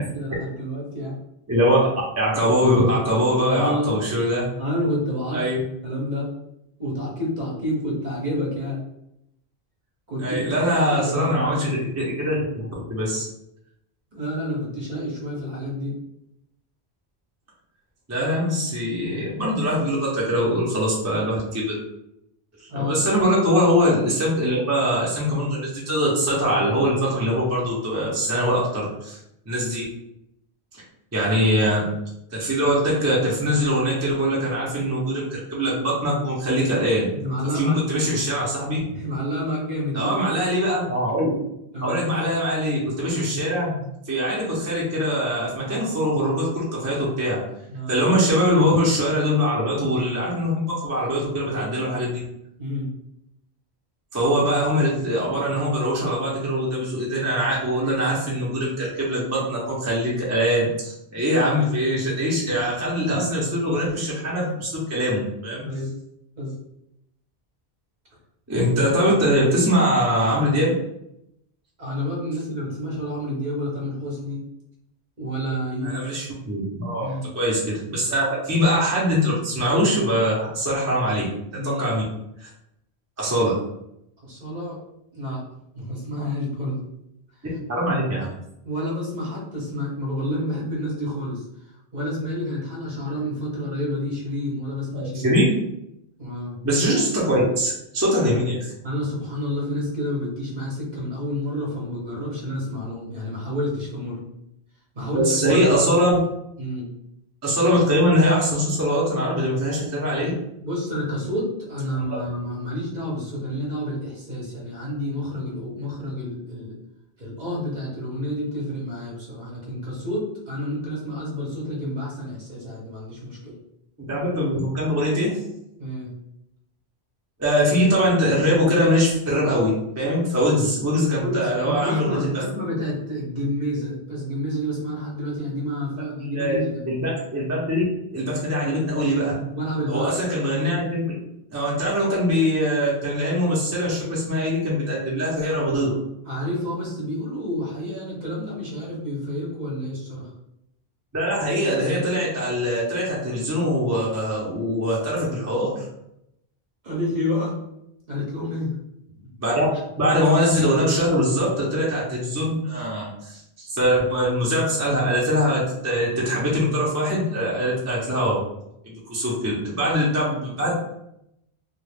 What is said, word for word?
دلوقتي يعني. اللي هو عقبوه عقبوه بقى عقب اه، الشغل ده. انا كنت بعاقب ايوه. الكلام ده، وتعقيب تعقيب كنت عاجبك يعني. كنت ايوه، انت لا انا شقي الصراحه ما عملتش كده في الضغط بس. لا لا، انا كنت شقي شويه في الحاجات دي. لا لا بس برضه الواحد بيقول فتره كده ويقول خلاص بقى الواحد كبر. اه. بس انا بقول لك هو هو الاسلام اللي هو اسلام كمان الناس دي تقدر تسيطر على هو الفتره اللي هو برضه بتبقى في الثانوي اكتر. الناس دي يعني كان في اللي هو قلت لك كان في ناس الاغنيه كده بيقول لك انا عارف ان وجودي مكركب لك بطنك ومخليك قلقان. دي معلقه ففي يوم معاك. كنت ماشي في الشارع يا صاحبي. معلقه معاك جامد اه دي. معلقه ليه بقى؟ ما هقول لك. هقول اه. لك معلقه معايا ليه. كنت ماشي في الشارع في عادي، كنت خارج كده في مكان خروج خروجات كل كافيهات وبتاع. اه. فاللي هم الشباب اللي بيقفوا في الشوارع دول بعربيات، واللي عارف انهم بيقفوا بعربيات وكده بتعدلوا الحاجات دي. امم. فهو بقى هم الات- عباره ان هم بيروشوا على بعض كده، وده بيزق تاني انا ع... ويقول له انا عارف ان وجودي مكركب لك بطنك ومخليك قلقان. ايه يا عم في ايه ش- ايش يعني خلي اصلا اسلوب الاغنيه مش شبحانه في اسلوب كلامه فاهم. ايوه. بس انت طب انت بتسمع عمرو دياب؟ انا بقى من الناس اللي ما بتسمعش ولا عمرو دياب ولا تامر حسني ولا انا يوسف. ماليش فيه. اه انت كويس كده، بس في بقى حد انت لو بتسمعوش يبقى الصراحه حرام عليك. تتوقع مين؟ مين؟ اصاله. أصالة؟ لا، ما بسمعهاش برضه. ليه؟ حرام عليك يا عم. ولا بسمع حتى اسماء، ما والله ما بحب الناس دي خالص. ولا اسماء اللي كانت حلقة شعرها من فترة قريبة دي، شيرين، ولا بسمع شيرين. شيرين. آه. بس شيرين صوتها كويس، صوتها جميل يا اخي. انا سبحان الله في ناس كده ما بتجيش معايا سكة من اول مرة، فما بتجربش ان انا اسمع لهم يعني، ما حاولتش في مرة. ما حاولتش بس هي اتفرج. اصاله. امم. اصاله متقيمه ان هي احسن صوت في الوطن العربي، دي ما فيهاش خلاف عليه. بص، انا كصوت انا ما ما- ماليش دعوه بالصوت، انا ليا دعوه بالاحساس يعني. عندي مخرج ال مخرج ال ال الاه بتاعت الاغنيه دي بتفرق معايا بصراحه. لكن كصوت انا ممكن اسمع اسبل صوت لكن باحسن احساس عادي، ما عنديش مشكله. انت عارف انت بتفكرني باغنيه ايه؟ ايه. آه في طبعا انت الراب وكده ماليش في الراب قوي فاهم. فويجز ويجز كان بتاع ويجز اللي هو كنت عامل لسه اغنيه البخت. بسمع بتاعت الجميزه، بس الجميزه دي بسمعها لحد دلوقتي يعني، دي ما فا- دي ما آه، جديده. البخت البخت دي البخت دي عجبتني قوي ليه بقى. بلعب هو البخت. اصلا كان مغنيها عشان ك- اه انت عارف هو كان بي آه، كان العين ممثله مش فاكر اسمها ايه دي، كان بيتقدم لها فهي رفضته. عارف، اه، بس بيقولوا حقيقه يعني الكلام ده، مش عارف بيفيكوا ولا ايه الصراحه. لا لا حقيقه، ده هي طلعت على طلعت على التلفزيون و... واعترفت بالحوار. قالت ايه بقى؟ قالت لهم ايه؟ بعدها بعد ما هو نزل الاغنيه بشهر بالظبط طلعت على التلفزيون. آه، فالمذيعه بتسالها قالت لها "تت- تتحبتي من طرف واحد؟ آه، قالت قالت لها اه بكسوف كده بعد بتاع بعد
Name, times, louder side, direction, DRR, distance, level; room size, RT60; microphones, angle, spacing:
voice 1, 0.1-1.2 3.4-3.9 4.6-5.6 5.8-6.3 6.8-8.8 10.1-11.8 14.1-15.9 22.7-23.0 37.1-38.0 38.9-40.1 41.7-42.0 47.7-47.9 52.6-52.9 62.5-62.6 63.1-63.2 65.6-65.9 66.4-66.5 71.8-74.4 75.2-76.0 77.0-77.3 81.5-81.9 84.2-84.8 85.1-85.4 85.7-86.9 88.6-95.4 96.2-96.6 98.8-104.3 104.9-105.9 106.6-106.9 110.6-116.7 117.2-123.6 125.8-126.1 131.2-136.9 139.5-140.2 145.5-145.6 146.2-150.3 156.8-157.6 158.1-158.7 159.2-159.3, left 1 dB, 45° right, -4 dB, 0.9 m, -29 dB
voice 2, 1.5-1.8 2.2-4.4 5.3-5.6 10.2-13.3 18.1-21.8 22.7-29.2 29.5-29.8 31.1-31.8 32.3-37.1 37.5-38.8 39.9-41.3 41.8-43.8 44.1-47.4 47.9-52.2 54.1-65.7 68.5-70.8 75.8-77.1 77.3-81.3 81.6-82.0 82.4-82.5 83.2-83.6 87.7-88.3 94.9-95.4 96.6-98.7 105.1-106.2 107.4-110.3 124.0-125.4 127.4-132.4 136.2-136.6 136.8-137.8 138.1-139.3 139.9-141.1 141.5-145.9 151.1-155.9 159.4-159.7 160.0-168.4 168.8-170.7, equal, 20° right, -6 dB, 0.6 m, -22 dB
2.3 x 2.2 x 3.3 m, 0.80 s
omnidirectional pair, 1.1 m